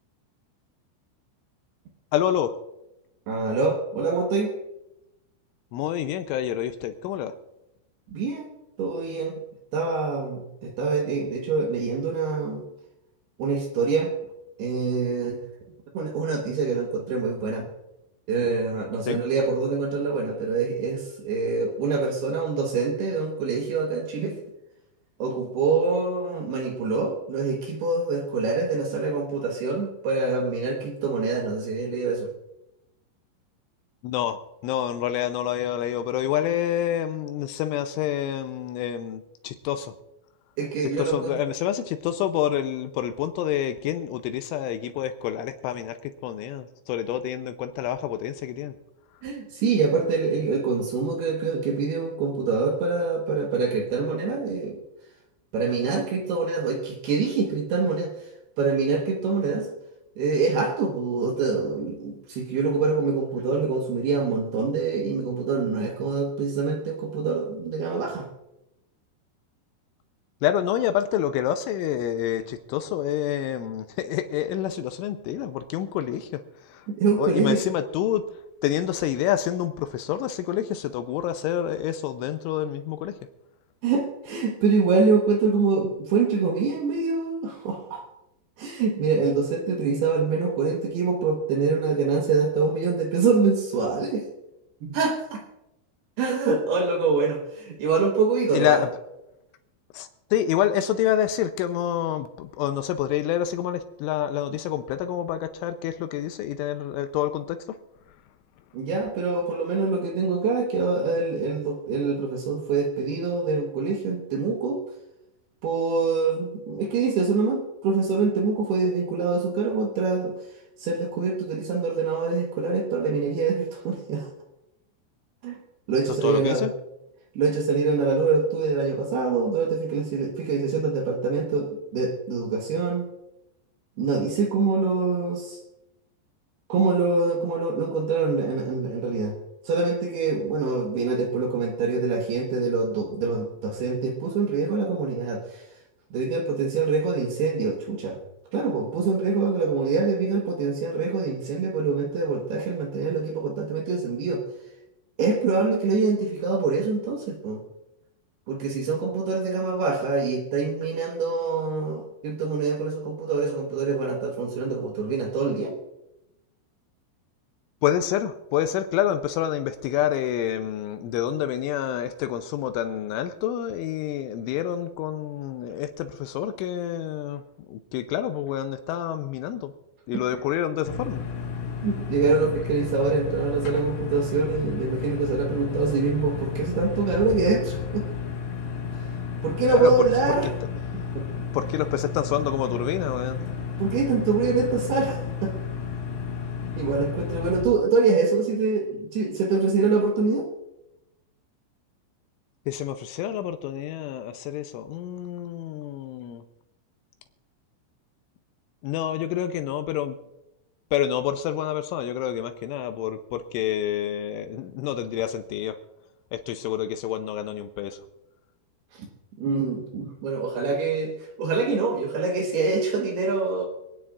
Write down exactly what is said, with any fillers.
Aló, aló. Aló, hola, ¿cómo estoy? Muy bien, caballero. ¿Y usted? ¿Cómo le va? Bien, todo bien. Estaba, estaba de, de hecho leyendo una, una historia, eh, una, una noticia que la encontré muy buena. Eh, no sé en ¿De, realidad por dónde encontrarla buena, pero es, es, eh, una persona, un docente de un colegio acá en Chile, ocupó, manipuló los equipos escolares de la sala de computación para minar criptomonedas. No sé si habéis leído eso. No, no, en realidad no lo había leído, pero igual eh, mm, se me hace mm, em, chistoso. Es que yo lo Chistoso. encuentro. eh, Se me hace chistoso por el, por el punto de quién utiliza equipos escolares para minar criptomonedas, sobre todo teniendo en cuenta la baja potencia que tienen. Sí, y aparte el, el- el consumo que, que- que pide un computador para, para, para criptar monedas, eh, para minar criptomonedas, oye, ¿qué, qué dije? Criptar monedas. Para minar criptomonedas eh, es harto, po. O sea, si es que yo lo ocupara con mi computador me consumiría un montón de... Y mi computador no es como precisamente un computador de gama baja. Claro, no, y aparte lo que lo hace eh, chistoso es, es la situación entera, porque es un colegio. Es un O- Y más colegio. encima tú, teniendo esa idea, siendo un profesor de ese colegio, se te ocurre hacer eso dentro del mismo colegio. Pero igual lo encuentro como... Fue entre comillas medio... Mira, el docente utilizaba al menos cuarenta equipos para obtener una ganancia de hasta un millón de pesos mensuales. Oh, loco, bueno. Igual un poco Y ídolo, ¿ah? la, sí, igual eso te iba a decir, que no, o no sé, podríais leer así como la, la- la noticia completa como para cachar qué es lo que dice y tener eh, todo el contexto. Ya, pero por lo menos lo que tengo acá es que ah, el, el doc- el profesor fue despedido del colegio en Temuco por... Es que dice eso nomás. Profesor en Temuco fue desvinculado de su cargo tras ser descubierto utilizando ordenadores escolares para la minería de criptomonedas. Los ¿Eso hechos es todo lo salieron que a, dice? los hechos salieron a la luz en octubre del año pasado, durante fiscalización fiscalización del Departamento de, de Educación. No dice cómo los ¿Cómo lo, cómo lo, lo encontraron en, en- en realidad? Solamente que, bueno, vienen después los comentarios de la gente, de los, do- de los docentes, puso en riesgo a la comunidad, debido al potencial riesgo de incendio, chucha. Claro, pues puso en riesgo a la comunidad debido al potencial riesgo de incendio por el aumento de voltaje al mantener el equipo constantemente encendido. Es probable que lo haya identificado por eso entonces, pues. Porque si son computadores de gama baja y estáis minando criptomonedas con esos computadores, esos computadores van a estar funcionando como turbinas todo el día. Puede ser, puede ser, claro, empezaron a investigar eh, de dónde venía este consumo tan alto y dieron con este profesor que, que claro, pues weón, estaba minando y lo descubrieron de esa forma. Llegaron los fiscalizadores, entraron a la sala de computación y me imagino que se habrá preguntado a sí mismo, ¿por qué es tanto calor aquí adentro? ¿Por qué no Claro, puedo ¿por, por qué, está- hablar? por qué los P C están sonando como turbinas, weón? ¿Por qué hay tanto ruido en esta sala? Igual encuentro, bueno, ¿tú, tú harías eso si, te, si se te ofreciera la oportunidad? Que se me ofreciera la oportunidad de hacer eso. Mm, no, yo creo que no, pero, pero no por ser buena persona, yo creo que más que nada por, porque no tendría sentido. Estoy seguro que ese weón no ganó ni un peso. Mm, bueno, ojalá que, ojalá que no, y ojalá que se haya hecho dinero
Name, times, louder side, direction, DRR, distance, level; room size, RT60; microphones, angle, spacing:
voice 1, 2.1-2.5 5.7-7.3 19.1-19.2 34.0-39.9 41.0-48.7 70.4-76.9 77.2-78.2 78.6-83.1 98.5-98.9 99.9-107.8 126.2-126.7 167.8-177.4 177.7-179.7 180.1-181.2 189.7-190.1 191.5-193.4 202.7-206.4 208.8-210.2 210.9-215.8 216.3-218.0, left 11 dB, 85° left, 9 dB, 3.0 m, -27 dB
voice 2, 3.3-4.5 8.1-9.4 9.7-12.6 13.4-14.1 14.6-15.4 15.9-17.7 18.3-24.4 25.2-32.3 40.6-41.4 49.2-54.8 55.5-58.1 58.6-59.7 60.2-68.3 76.9-77.7 83.8-88.0 88.6-94.3 94.8-95.4 96.2-98.8 108.7-114.8 115.6-120.4 120.8-124.3 125.4-125.6 125.9-126.7 127.4-133.1 134.0-135.6 136.7-139.3 139.6-145.6 146.1-148.2 148.5-154.4 155.2-157.6 158.5-165.7 181.8-188.1 189.4-190.5 191.2-191.3 193.8-195.5 196.8-200.5 219.4-223.7, right 4 dB, 70° right, 1 dB, 2.8 m, -25 dB
sound 1, 180.8-197.7, left 6 dB, 65° left, 3.3 m, -32 dB
27.5 x 9.5 x 2.5 m, 0.89 s
omnidirectional pair, 5.8 m